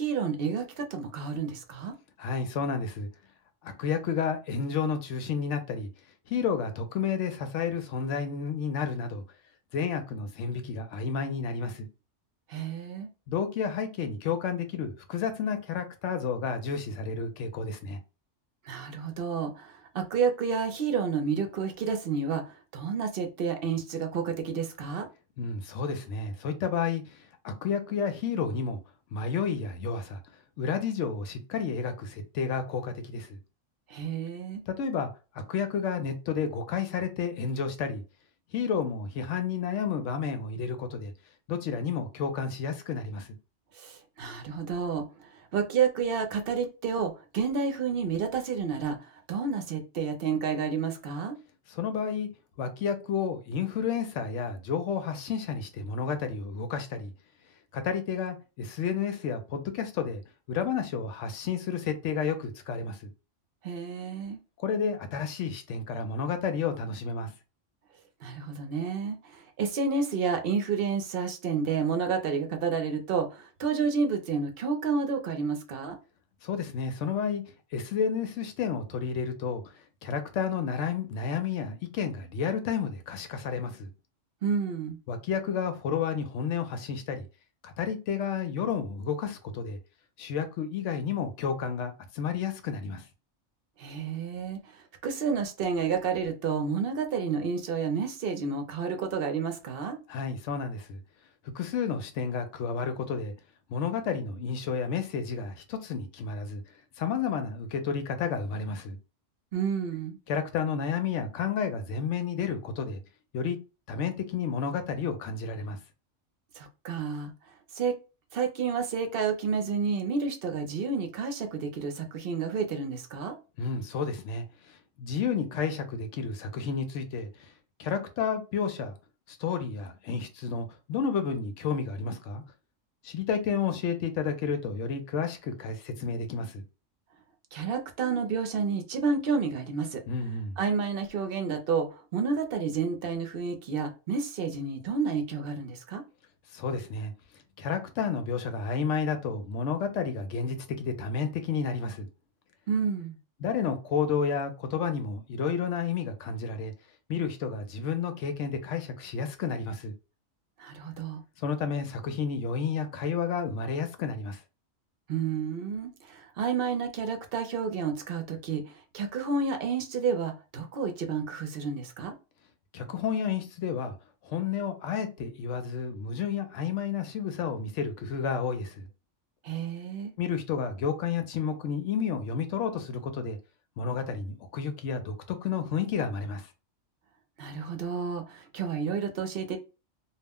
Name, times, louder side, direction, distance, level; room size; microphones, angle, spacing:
voice 1, 0.0-2.0 12.5-13.1 18.6-25.1 33.9-34.6 43.7-51.4 63.6-64.4 68.2-76.0 84.4-85.0 93.8-100.0 109.5-110.2 116.5-117.3 117.7-118.0 118.3-123.4 137.5-140.0 140.6-146.0 152.7-153.2 160.6-161.2 165.1-172.2 179.4-180.1 187.4-189.6, right 5 dB, 60° right, 0.7 m, -30 dB
voice 2, 2.2-3.1 3.6-5.9 6.3-9.2 9.7-11.9 13.3-18.0 25.4-28.8 29.1-30.2 30.6-33.4 34.7-35.1 35.3-38.0 38.5-41.1 41.5-43.3 51.7-52.3 52.6-57.1 57.7-60.2 60.5-63.1 64.6-67.3 76.4-77.4 77.7-79.6 80.0-83.9 85.1-87.3 87.6-89.8 90.2-93.0 100.1-101.0 101.4-103.3 103.7-106.6 107.0-109.0 110.3-113.0 113.3-113.6 113.9-115.8 123.6-127.5 127.8-129.0 129.3-132.4 133.0-136.6 140.1-140.6 146.5-147.1 147.6-152.1 153.4-156.7 157.1-159.9 161.4-164.4 172.7-173.9 174.2-178.9 180.2-183.4 183.8-186.5, left 6 dB, 80° left, 0.9 m, -31 dB
2.4 x 2.1 x 3.4 m
omnidirectional pair, 1.2 m